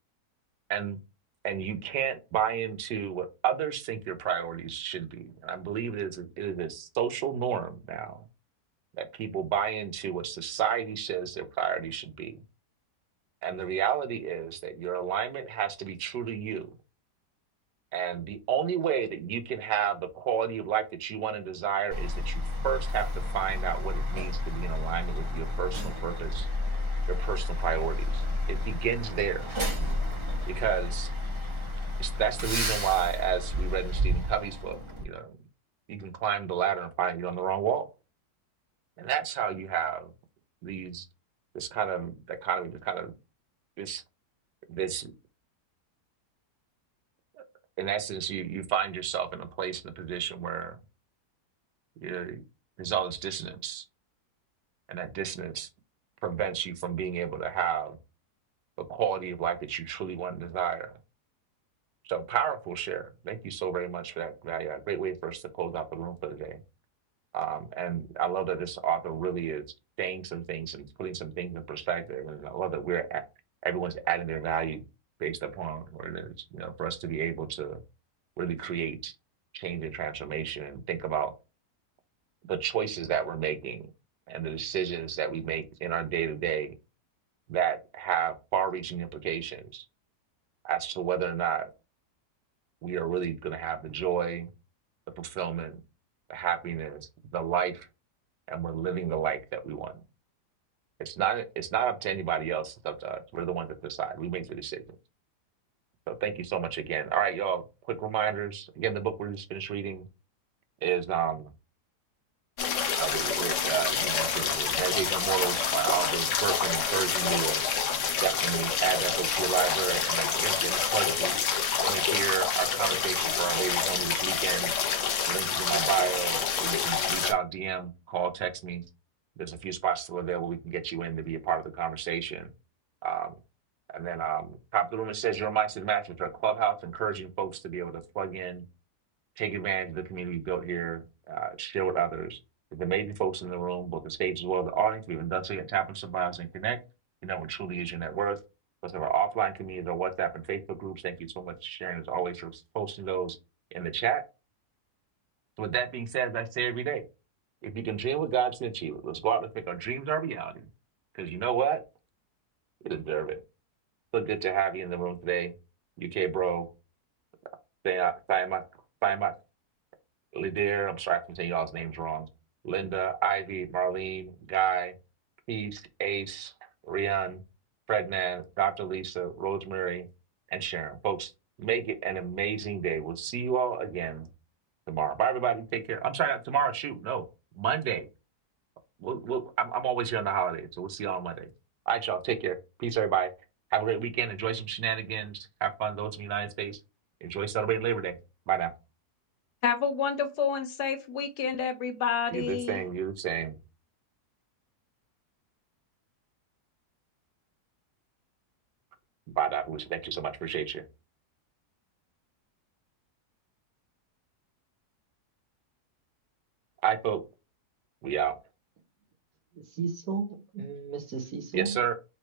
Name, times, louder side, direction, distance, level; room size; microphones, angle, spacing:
voice 1, 1.4-8.2 9.0-12.4 13.4-16.7 17.9-23.1 23.3-26.5 27.1-29.5 30.5-31.1 32.0-34.8 35.0-35.3 35.9-37.9 39.0-40.1 40.6-41.1 41.5-43.1 43.8-44.0 44.7-45.1 47.4-47.5 47.8-50.8 52.0-52.4 52.8-53.8 54.9-55.7 56.2-58.0 58.9-60.9 62.0-66.6 67.3-69.6 70.0-73.2 73.6-74.8 75.2-77.8 78.4-79.1 79.5-81.3 82.5-83.8 84.3-86.7 87.5-89.9 90.6-91.7 92.8-94.5 95.2-95.8 96.3-97.0 97.3-97.9 98.5-99.9 101.0-104.8 106.1-110.0 110.8-111.5 113.0-117.6 118.2-121.5 121.8-124.7 125.3-128.8 129.4-132.5 133.0-133.3 133.9-138.6 139.4-142.4 142.7-146.8 147.2-148.4 148.8-153.4 153.7-154.2 155.6-157.0 157.6-160.7 161.1-161.8 162.8-163.4 164.1-165.5 166.0-166.7 167.8-168.6 169.0-169.3 170.3-172.3 172.6-174.9 175.5-176.5 176.8-177.4 177.9-180.1 180.5-181.3 181.6-184.3 184.9-187.2 187.6-188.1 189.0-191.5 191.9-193.3 193.7-196.8 197.2-198.1 198.5-198.7 202.3-203.6 209.4-210.8 216.8-217.2 218.0-218.3 221.5-221.9, right 9 dB, 85° right, 1.4 m, -31 dB
Truck, 21.9-35.0, left 1 dB, 20° right, 0.9 m, -31 dB
sound 1, 112.6-127.3, left 7 dB, 55° left, 1.0 m, -28 dB
voice 2, 199.6-202.8, left 6 dB, 75° left, 1.4 m, -29 dB
voice 3, 219.7-221.8, right 5 dB, 65° right, 1.3 m, -34 dB
3.7 x 3.2 x 4.3 m
omnidirectional pair, 1.8 m